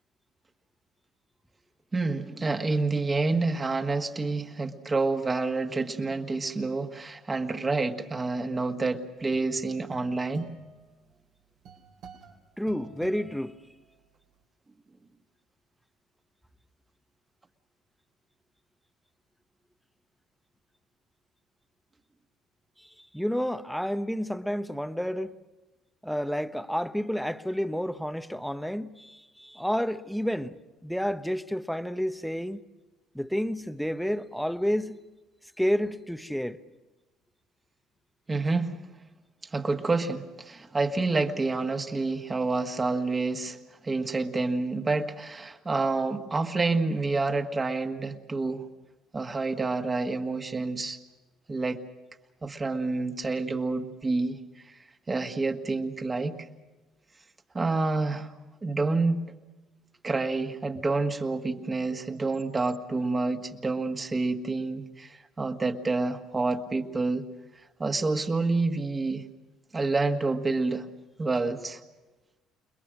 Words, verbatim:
Hmm. Uh, in the end, honesty uh, grow where judgment is low and right. Uh, now that plays in online. True, very true. You know, I've been sometimes wondered, uh, like, are people actually more honest online, or even they are just finally saying the things they were always scared to share? Mm-hmm. A good question. I feel like they honestly was always inside them, but um, offline we are trained to uh, hide our uh, emotions. Like uh, from childhood, we uh, hear things like uh, "Don't cry, uh, don't show weakness, don't talk too much, don't say things uh, that uh, hurt people." Uh, so slowly we uh, learn to build walls.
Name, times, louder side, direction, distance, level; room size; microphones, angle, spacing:
voice 1, 1.9-10.5 38.3-38.8 39.5-43.6 43.8-48.7 49.1-51.0 51.5-51.8 52.4-54.4 54.7-54.8 55.1-56.5 57.5-58.3 58.6-59.3 60.0-67.3 67.8-69.3 69.7-70.9 71.2-71.8, right 3 dB, 25° right, 1.9 m, -28 dB
sound 1, 8.7-14.2, right 5 dB, 70° right, 3.8 m, -51 dB
voice 2, 12.6-13.6 22.8-25.3 26.0-30.5 30.8-32.6 33.1-35.0 35.6-36.6, equal, ahead, 1.0 m, -30 dB
29.0 x 21.5 x 6.3 m
supercardioid pair, 75°, 0 cm